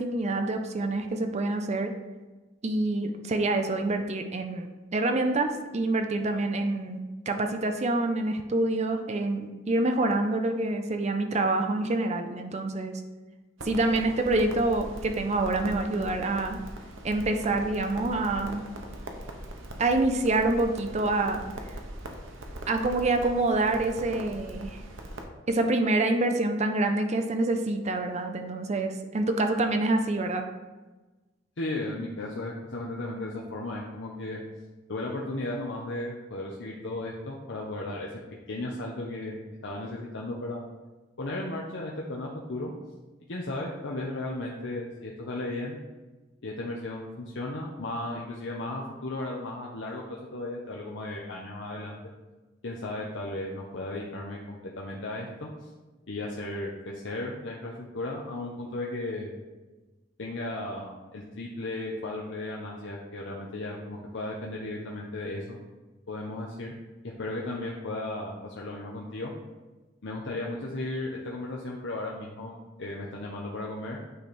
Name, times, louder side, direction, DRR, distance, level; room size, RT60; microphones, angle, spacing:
voice 1, 0.0-1.9 2.6-13.0 13.6-16.6 17.0-18.6 19.8-21.4 22.7-24.8 25.5-30.5, right 2 dB, 35° right, 6 dB, 0.5 m, -26 dB
Crackle, 13.6-25.2, right 1 dB, 90° right, 0.9 m, -41 dB
voice 2, 31.6-34.4 34.9-38.1 38.5-40.6 41.2-42.7 43.3-45.8 46.4-52.0 52.6-55.7 56.1-59.3 60.2-65.6 66.1-66.7 67.2-69.3 70.0-74.0, left 2 dB, 65° left, -2 dB, 0.8 m, -35 dB
9.1 x 3.4 x 4.3 m, 1.2 s
head